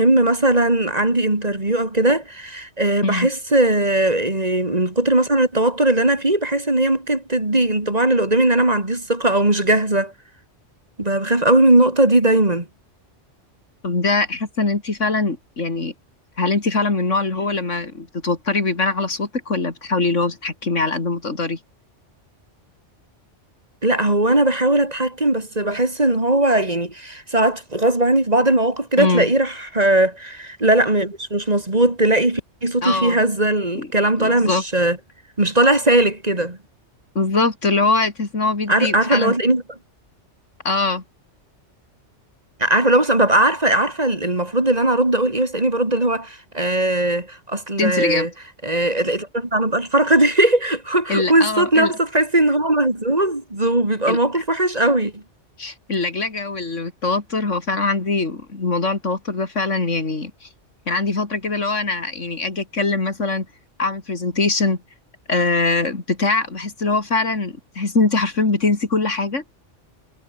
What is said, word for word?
المهم مثلا عندي انترفيو او كده، آه، مم. بحس آه، من كتر مثلا التوتر اللي انا فيه، بحس ان هي ممكن تدي انطباع اللي قدامي ان انا ما عنديش ثقة او مش جاهزة. ب- بخاف قوي من النقطة دي دايما. طب ده حاسه ان انت فعلا يعني، هل انت فعلا من النوع اللي هو لما بتتوتري بيبان على صوتك، ولا بتحاولي اللي هو تتحكمي على قد ما تقدري؟ لا، هو انا بحاول اتحكم، بس بحس ان هو يعني ساعات غصب عني في بعض المواقف كده امم. تلاقيه راح آه، لا لا، م- مش مش مظبوط، تلاقي في صوتي اه، فيه هزة، الكلام طالع بالظبط. مش آه، مش طالع سالك كده. بالظبط، اللي هو تحس ان هو عار- بيدي عارفه اللي هو فعلا. تلاقيني، اه. عارفه اللي هو مثلا ببقى عارفه عارفه المفروض اللي انا ارد اقول ايه، بس تلاقيني برد اللي هو آه اصل انسي الاجابه. آه آه، تلاقيني بعمل بقى الحركه دي ال اه والصوت ال نفسه تحسي ان هو مهزوز وبيبقى ال موقف وحش قوي. اللجلجه والتوتر، هو فعلا عندي موضوع التوتر ده فعلا يعني. كان عندي فتره كده اللي هو انا يعني اجي اتكلم مثلا، اعمل برزنتيشن آه بتاع، بحس اللي هو فعلا تحس ان انت حرفيا بتنسي كل حاجه.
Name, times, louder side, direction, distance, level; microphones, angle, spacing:
voice 1, 0.0-10.1 11.0-12.7 23.8-35.0 35.4-36.6 38.7-39.6 42.6-48.3 48.6-55.2, right 1 dB, 35° right, 3.3 m, -19 dB
voice 2, 13.8-15.9 16.4-21.6 29.0-29.3 32.8-33.2 33.8-33.9 34.2-34.6 37.2-39.3 40.7-41.0 47.8-48.3 51.1-51.9 54.1-54.4 55.6-60.5 60.9-63.5 63.8-64.8 65.3-69.4, left 3 dB, 85° left, 3.5 m, -22 dB
omnidirectional pair, 1.2 m